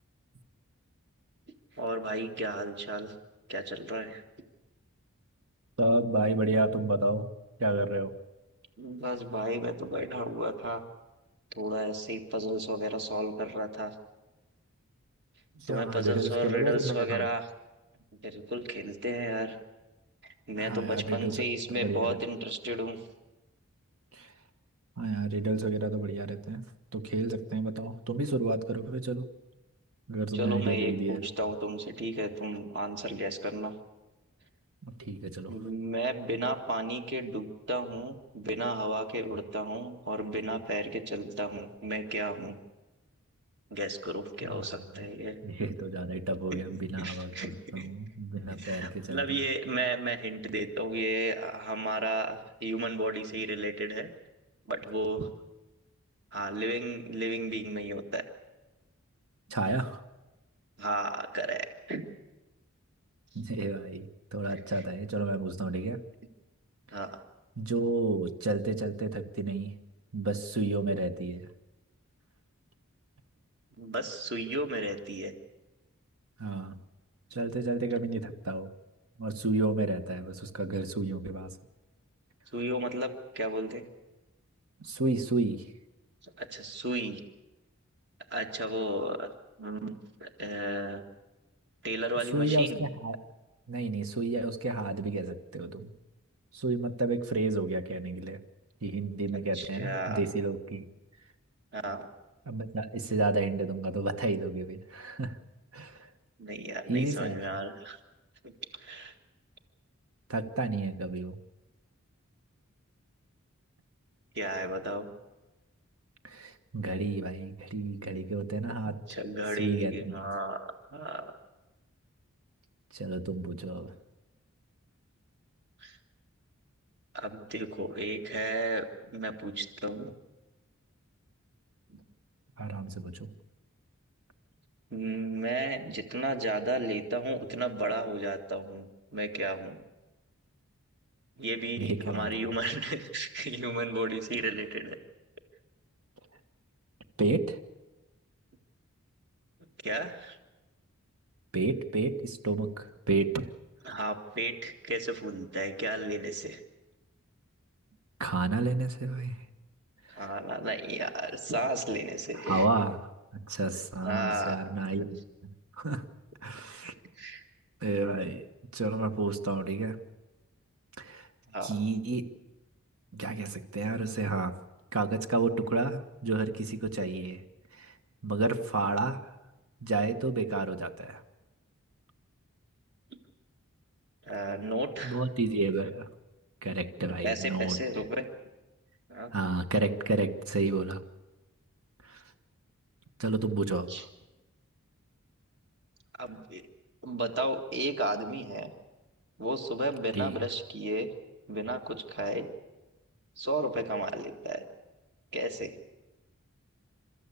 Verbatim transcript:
और भाई क्या हाल चाल? क्या चल रहा है? सब भाई बढ़िया। तुम बताओ क्या कर रहे हो। बस भाई मैं तो बैठा हुआ था। थोड़ा ऐसे ही पजल्स वगैरह सॉल्व कर रहा था। क्या तुम्हें पजल्स रिडल्स और खेलोगे आज रिडल्स मेरे साथ। वगैरह बिल्कुल खेलते हैं यार। मैं तो हाँ यार बचपन रिडल्स से ही वगैरह तो इसमें बढ़िया बहुत रहते हैं। इंटरेस्टेड हूँ। हाँ यार रिडल्स वगैरह तो बढ़िया रहते हैं, तो खेल सकते हैं। बताओ तुम ही शुरुआत करो फिर, चलो अगर तुमने चलो मैं आइडिया दे ही एक दिया है। पूछता हूँ तुमसे, ठीक है? तुम आंसर गैस करना। ठीक है चलो। मैं बिना पानी के डूबता हूँ, बिना हवा के उड़ता हूँ, और बिना पैर के चलता हूँ। मैं क्या हूँ? गैस करो क्या हो सकता है ये। ये तो ज़्यादा ही टफ हो गया। बिना हवा के उड़ता हूँ, बिना पैर के मतलब चलता हूँ। ये मैं मैं हिंट देता हूँ, ये हमारा ह्यूमन बॉडी से ही रिलेटेड है। बट वो, हाँ, लिविंग लिविंग बीइंग में ही होता है। छाया। हाँ, करेक्ट। ये भाई थोड़ा अच्छा था ये। चलो मैं पूछता हूँ, ठीक है। हाँ। जो चलते चलते थकती नहीं, बस सुइयों में रहती है। बस सुइयों में रहती है। हाँ, चलते चलते कभी नहीं थकता वो, और सुइयों में रहता है, बस उसका घर सुइयों के पास है। सुइयों मतलब क्या बोलते हैं? सुई सुई। अच्छा, सुई। अच्छा, वो हम्म, अ, टेलर वाली सुई या उसके मशीन। हाथ। नहीं नहीं, सुई या उसके हाथ भी कह सकते हो तुम। सुई मतलब एक फ्रेज हो गया कहने के लिए, कि हिंदी में कहते हैं ना अच्छा। देसी लोग की। हाँ। अब बता, इससे ज्यादा हिंट दूंगा तो बता ही दोगे फिर। नहीं यार, नहीं इजी सा समझ है। में आ रहा। थकता नहीं है कभी वो। क्या है बताओ? घड़ी भाई, घड़ी घड़ी के होते हैं ना हाथ। अच्छा, सुई कहते घड़ी। हैं। हाँ हाँ। चलो तुम पूछो अब। अब देखो, एक है, मैं पूछता हूँ। आराम से पूछो। मैं जितना ज्यादा लेता हूँ उतना बड़ा हो जाता हूँ। मैं क्या हूँ? ये भी ये क्या बात हमारी हुई। ह्यूमन ह्यूमन बॉडी से ही रिलेटेड है। पेट। क्या? पेट पेट स्टोमक पेट। हाँ, पेट कैसे फूलता है? क्या लेने से? खाना लेने से भाई। खाना नहीं यार, सांस लेने से। हवा। अच्छा सांस यार, ना हाँ। ही। ए भाई, चलो मैं पूछता हूँ, ठीक है। हाँ। कि क्या कह सकते हैं यार उसे। हाँ, कागज का वो टुकड़ा जो हर किसी को चाहिए, मगर फाड़ा जाए तो बेकार हो जाता है। अ, नोट। बहुत इजी है। करेक्ट भाई, पैसे पैसे नोट। रुपए। हाँ। हाँ करेक्ट करेक्ट, सही बोला। चलो तुम पूछो अब। अब बताओ, एक आदमी है, वो सुबह बिना ठीक है। ब्रश किए, बिना कुछ खाए, सौ रुपए कमा लेता है। कैसे?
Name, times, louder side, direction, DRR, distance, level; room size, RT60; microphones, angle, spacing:
voice 1, 1.7-3.1 3.5-4.2 8.8-10.8 11.5-14.0 15.7-17.5 18.2-19.6 20.2-23.1 30.3-33.8 35.5-42.6 43.7-45.4 46.5-47.9 48.5-54.1 54.7-55.3 56.3-58.2 60.8-62.0 64.5-64.6 66.9-67.2 73.8-75.3 82.5-83.8 86.2-87.2 88.3-89.3 89.6-91.1 91.8-92.9 99.5-100.2 101.7-102.1 106.4-108.0 108.4-108.5 108.8-109.1 114.3-115.1 119.1-121.3 125.8-126.0 127.1-130.1 131.9-132.0 134.9-139.8 141.4-145.0 149.8-150.4 153.8-156.6 160.1-162.7 164.0-164.6 166.7-166.8 167.2-167.4 171.5-171.8 184.2-185.2 187.0-188.3 189.1-189.3 193.9-194.0 196.2-196.6 197.0-198.7 199.4-201.1 201.5-202.5 203.4-204.6 205.3-205.7, right 1 dB, 50° right, 6 dB, 2.0 m, -33 dB
voice 2, 5.8-7.3 7.6-8.1 15.6-17.3 20.6-21.5 21.8-22.2 24.1-24.3 25.0-26.6 26.9-29.3 30.1-31.2 34.8-35.5 44.4-44.6 45.4-49.4 59.5-60.0 63.3-66.0 67.6-69.7 70.1-71.5 76.4-76.8 77.3-78.7 79.2-81.5 84.8-85.6 92.3-93.2 93.7-95.9 96.5-98.4 98.8-100.9 102.5-105.4 105.7-106.1 106.9-107.6 110.3-111.4 116.2-119.0 119.6-120.2 122.9-123.9 132.6-133.3 141.8-142.3 147.2-147.6 151.5-153.4 158.2-159.4 160.1-160.3 162.5-163.0 163.3-165.2 165.8-166.0 166.4-166.9 167.8-168.4 168.7-170.0 171.0-171.3 171.6-172.2 173.1-174.5 174.9-177.4 177.8-177.9 178.2-179.2 179.8-181.2 185.0-186.1 186.6-187.8 189.3-191.0 192.0-192.2 193.2-194.1 200.2-200.3, right 3 dB, 80° right, 9 dB, 1.4 m, -31 dB
29.0 x 13.5 x 8.5 m, 1.1 s
head